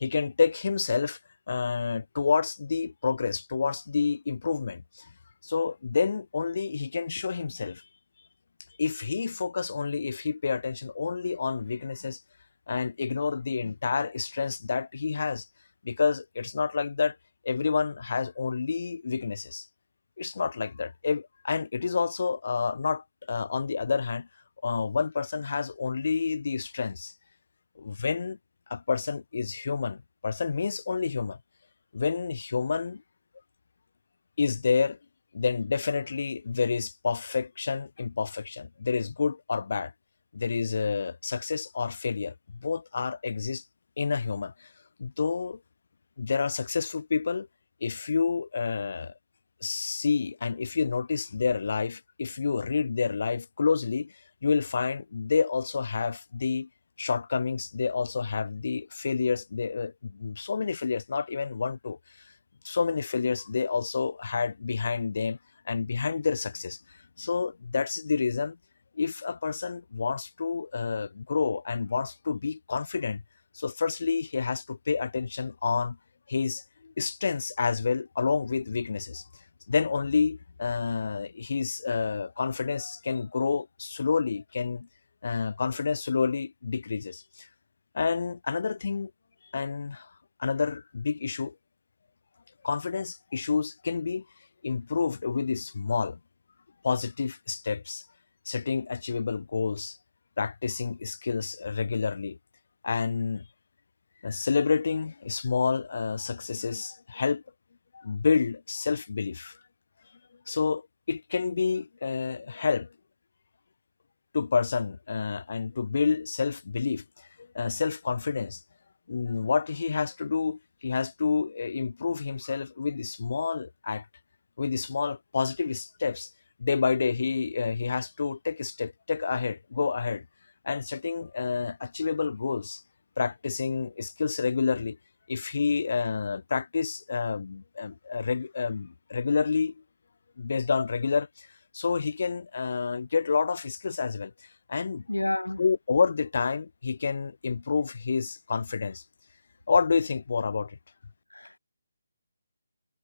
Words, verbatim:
he can take himself uh, towards the progress, towards the improvement. So then only he can show himself. If he focus only, if he pay attention only on weaknesses and ignore the entire strengths that he has, because it's not like that everyone has only weaknesses. It's not like that. Ev- and it is also uh, not uh, on the other hand, uh, one person has only the strengths. When a person is human, person means only human. When human is there, then definitely there is perfection, imperfection, there is good or bad, there is a success or failure, both are exist in a human. Though there are successful people, if you uh, see and if you notice their life, if you read their life closely, you will find they also have the shortcomings, they also have the failures, they uh, so many failures, not even one two, so many failures they also had behind them and behind their success. So that's the reason, if a person wants to uh, grow and wants to be confident, so firstly he has to pay attention on his strengths as well along with weaknesses. Then only uh, his uh, confidence can grow slowly, can uh, confidence slowly decreases. And another thing, and another big issue, confidence issues can be improved with the small positive steps, setting achievable goals, practicing skills regularly, and celebrating small uh, successes help build self belief. So it can be uh, help to person uh, and to build self belief, uh, self confidence. What he has to do, he has to uh, improve himself with the small act, with the small positive steps. Day by day he uh, he has to take a step, take ahead, go ahead, and setting uh, achievable goals, practicing skills regularly. If he uh, practice um, um, reg- um, regularly, based on regular, so he can uh, get a lot of skills as well. And Yeah. through over the time he can improve his confidence. What do you think more about it?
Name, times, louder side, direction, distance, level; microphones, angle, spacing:
voice 1, 0.0-1.2 1.5-5.1 5.4-7.8 8.8-12.2 12.7-15.5 15.8-17.2 17.4-19.7 20.2-24.3 24.6-27.1 27.8-28.4 28.7-31.4 31.9-33.0 34.4-35.0 35.3-39.9 40.3-43.6 44.0-44.7 45.0-45.6 46.2-47.5 47.8-49.1 49.6-54.1 54.4-56.7 57.0-62.0 62.6-65.4 65.6-68.6 68.9-73.2 73.5-76.0 76.3-79.2 79.7-84.9 85.2-87.5 87.9-89.1 89.5-90.1 90.4-91.5 92.6-94.2 94.6-96.2 96.8-98.0 98.4-100.0 100.4-102.4 102.8-103.4 104.2-107.4 107.9-109.6 110.5-112.9 114.3-118.6 119.1-124.0 124.6-126.3 126.6-130.2 130.6-132.8 133.2-135.0 135.3-139.8 140.4-141.5 141.7-144.3 144.7-145.1 145.6-149.0 149.7-150.8, left 5 dB, 55° left, 1.3 m, -29 dB
voice 2, 145.1-145.6 151.3-151.6, left 1 dB, 85° left, 0.7 m, -29 dB
figure-of-eight pair, 150°, 0 cm